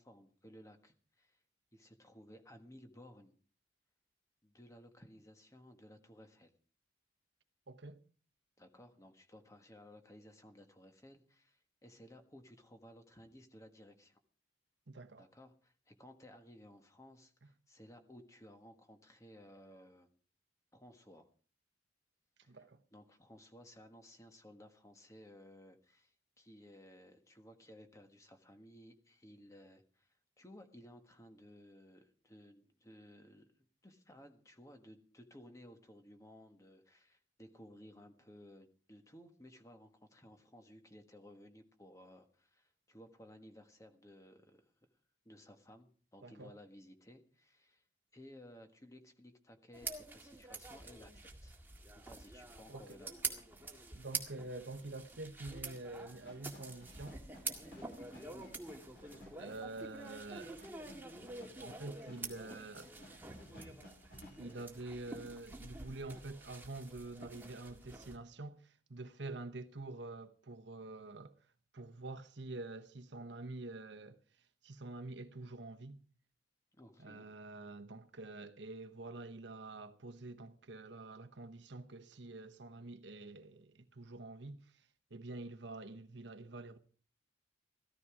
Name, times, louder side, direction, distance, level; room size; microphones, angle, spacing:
voice 1, 0.0-1.4 1.7-3.4 4.4-6.5 8.6-14.2 15.2-20.1 20.7-21.3 22.4-22.7 22.9-33.5 33.8-44.7 45.2-47.8 48.1-51.6 51.9-53.4 58.0-58.4 76.7-77.3, equal, 15° left, 1.5 m, -58 dB
voice 2, 7.7-8.0 14.9-15.2 22.5-22.8 46.2-46.5 52.7-53.0 53.6-57.2 59.4-60.6 61.6-62.9 64.4-71.3 71.7-74.2 74.6-76.0 77.0-86.8, right 2 dB, 65° right, 1.0 m, -47 dB
sound 1, 49.7-68.2, right 3 dB, 10° right, 1.9 m, -47 dB
sound 2, 55.7-64.5, left 1 dB, 55° left, 5.2 m, -58 dB
15.0 x 14.0 x 4.9 m
head